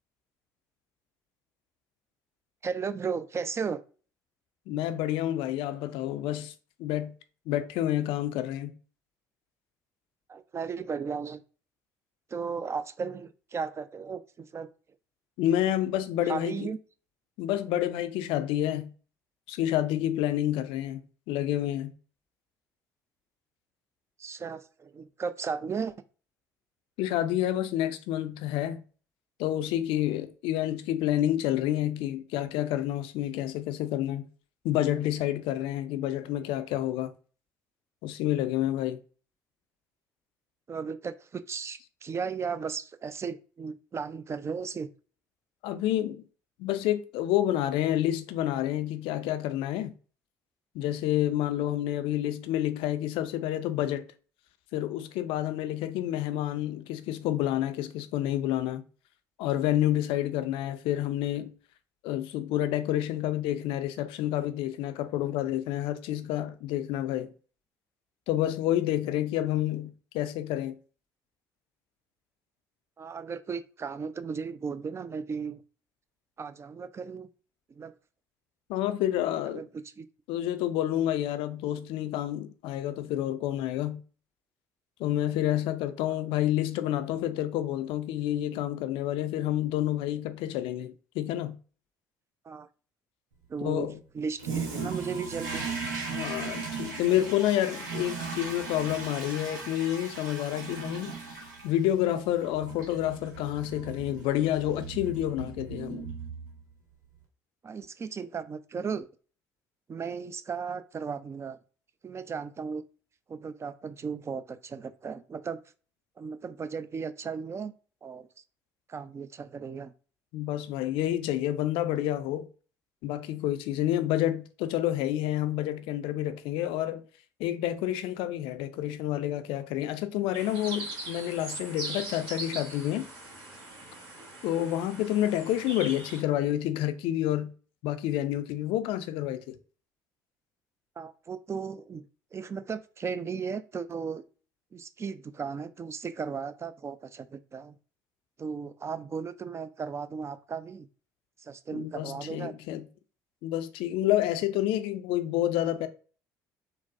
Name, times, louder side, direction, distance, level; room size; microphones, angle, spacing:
voice 1, 2.6-3.8 10.3-11.4 12.3-14.7 16.3-16.8 24.2-26.0 40.7-44.9 73.0-75.6 76.4-77.3 77.8-77.9 79.5-80.1 92.5-92.7 93.5-93.9 94.1-95.7 107.6-109.1 109.9-111.6 112.0-112.8 113.3-115.6 116.2-117.7 118.0-118.3 118.9-119.9 141.0-142.1 142.3-144.2 144.7-147.8 148.4-150.9 151.4-152.5, right 5 dB, 30° right, 0.3 m, -35 dB
voice 2, 4.7-6.5 6.8-7.1 7.5-8.7 15.4-16.7 17.4-18.9 19.5-21.0 21.3-21.9 27.0-28.8 29.4-34.3 34.6-37.1 38.0-39.0 45.6-46.2 46.6-49.9 50.7-54.1 54.7-58.8 59.4-61.5 62.0-67.3 68.3-70.8 78.7-79.6 80.3-84.0 85.0-91.6 93.6-94.0 96.1-101.4 101.6-106.1 120.3-122.5 123.0-127.0 127.4-133.1 134.4-137.5 137.8-139.5 151.7-152.9 153.4-155.9, left 12 dB, 65° left, 0.4 m, -29 dB
Toilet flush, 94.4-106.7, right 5 dB, 80° right, 0.8 m, -38 dB
sound 1, 130.3-136.2, right 2 dB, 60° right, 1.2 m, -40 dB
3.9 x 2.0 x 2.3 m
hypercardioid pair, 55°, 10 cm